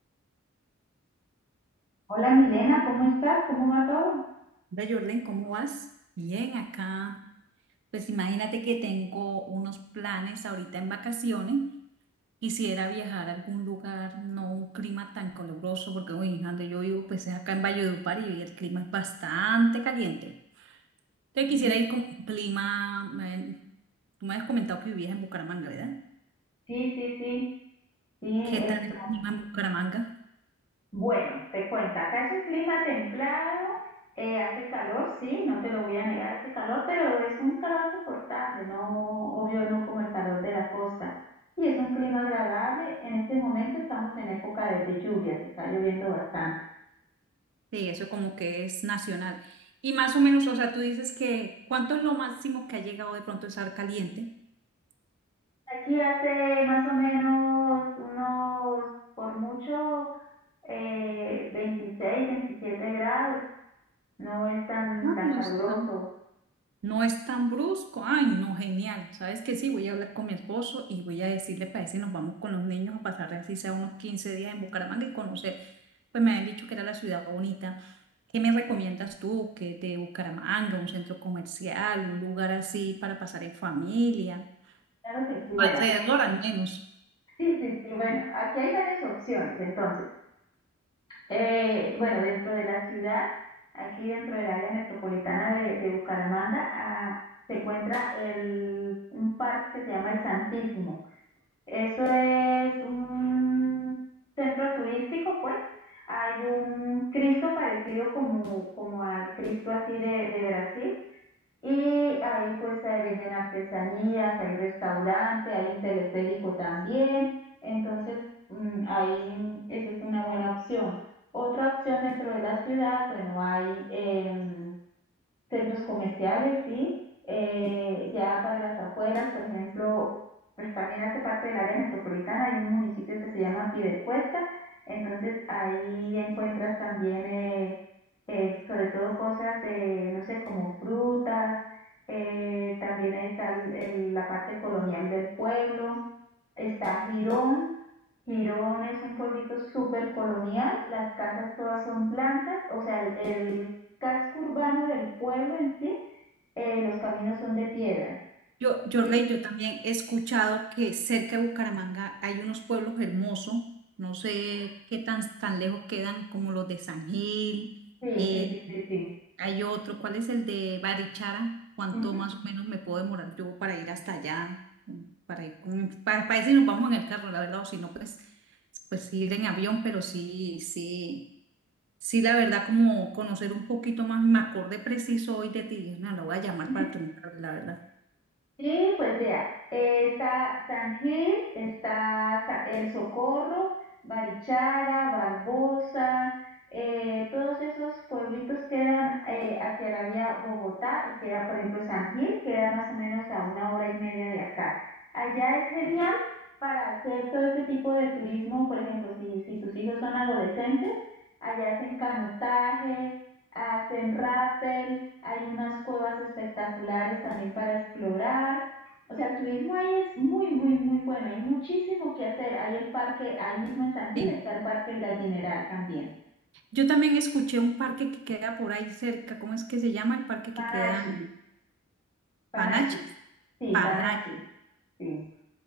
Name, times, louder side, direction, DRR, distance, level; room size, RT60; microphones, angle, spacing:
voice 1, 2.1-4.2 21.5-21.8 26.7-27.5 28.2-29.1 30.9-33.8 34.2-41.1 41.6-46.5 55.7-58.9 59.2-60.1 60.6-63.4 64.2-66.1 85.0-86.0 87.4-89.9 91.3-93.3 93.7-97.2 97.5-101.0 101.7-103.9 104.4-110.9 111.6-117.3 117.6-120.9 121.3-124.7 125.5-126.9 127.2-130.1 130.6-137.7 138.3-141.6 142.1-146.0 146.6-147.7 148.3-153.7 154.0-155.9 156.6-158.1 159.0-159.1 168.0-168.4 168.7-169.1 171.9-172.2 186.7-186.8 188.6-193.7 194.0-206.2 206.6-211.0 211.4-213.1 213.5-215.0 215.2-218.7 219.1-226.1 230.6-231.2 232.5-232.8 233.6-234.4 235.0-235.2, equal, 20° left, -6 dB, 1.1 m, -29 dB
voice 2, 4.7-5.8 6.2-7.3 7.9-11.7 12.4-20.3 21.3-23.7 24.2-26.0 28.4-30.1 47.7-49.4 49.8-54.3 65.0-65.9 66.8-75.6 76.1-77.9 78.3-84.5 85.6-86.8 158.6-163.7 164.0-167.8 168.2-168.5 169.4-174.6 174.9-178.2 178.9-181.2 182.0-187.8 224.2-224.3 226.7-231.3 232.6-233.0 233.7-234.2, right 5 dB, 60° right, 7 dB, 0.4 m, -30 dB
5.2 x 3.2 x 2.3 m, 0.77 s
head